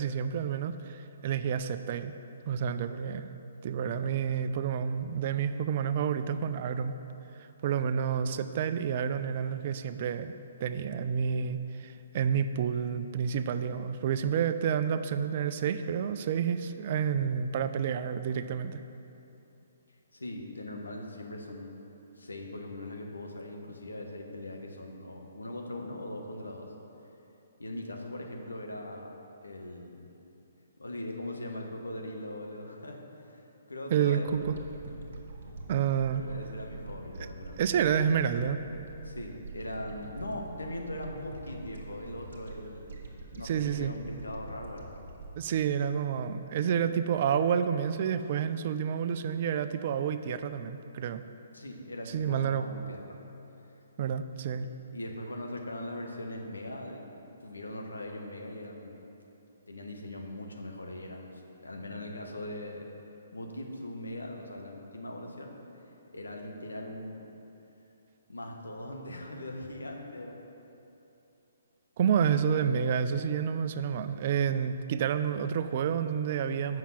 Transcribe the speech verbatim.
siempre al menos, elegía Sceptile, justamente porque tipo, era mi Pokémon, de mis Pokémon favoritos con Aggron. Por lo menos Sceptile y Aggron eran los que siempre tenía en mi, en mi pool principal, digamos. Porque siempre te dan la opción de tener seis, creo, seis en, para pelear directamente. Sí, de normal siempre son seis Pokémon en el juego, ¿sabes? Inclusive a veces hay peleas que son o uno contra uno o dos contra dos. Y en mi caso, por ejemplo, era el... Olvidé cómo se llama el cocodrilo, pero... Creo que El era Coco. el... Ah, Pero ese era mi favorito, ese sinceramente. era de Esmeralda. Sí, era... No, te miento, era Multi, viejo, el otro, el... No sé Sí, sí, cómo se llama, sí. medio raro era. Sí, era como. Ese era tipo agua al comienzo y después en su última evolución ya era tipo agua y tierra también, creo. Sí, era Sí, mal no tipo agua y recuerdo. tierra. ¿Verdad? Sí. Y después cuando sacaron las versiones Mega, tuvieron otra vez los Mega y eran, tenían diseños mucho mejores y eran, al menos en el caso de Mudkip, su Mega, o sea, la última evolución, era literal un mastodonte gigante. ¿Cómo es eso de Mega? Eso sí ya no menciona más. En- quitaron otro juego en donde había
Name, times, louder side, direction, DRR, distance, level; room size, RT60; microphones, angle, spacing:
voice 1, 0.0-2.1 2.5-3.3 3.6-6.9 7.4-10.3 10.6-18.8 33.9-34.5 35.7-36.2 37.6-38.6 43.4-43.9 45.3-51.2 52.1-52.7 54.0-54.7 72.0-76.8, right 8 dB, 45° right, 10 dB, 0.4 m, -29 dB
voice 2, 20.1-21.7 22.1-26.7 27.6-29.2 29.4-30.1 30.8-33.0 33.3-33.4 33.7-34.4 36.1-37.6 39.0-43.0 43.3-45.0 46.7-46.9 51.5-53.2 54.5-54.7 54.9-57.1 57.4-59.0 59.7-62.9 63.3-65.8 66.1-67.2 68.3-70.4, left 1 dB, 85° left, 1 dB, 1.1 m, -40 dB
sound 1, 34.3-46.6 47.1-47.2, right 3 dB, 60° right, 1.2 m, -45 dB
7.3 x 5.7 x 5.8 m, 2.9 s
figure-of-eight pair, 135°, 0 cm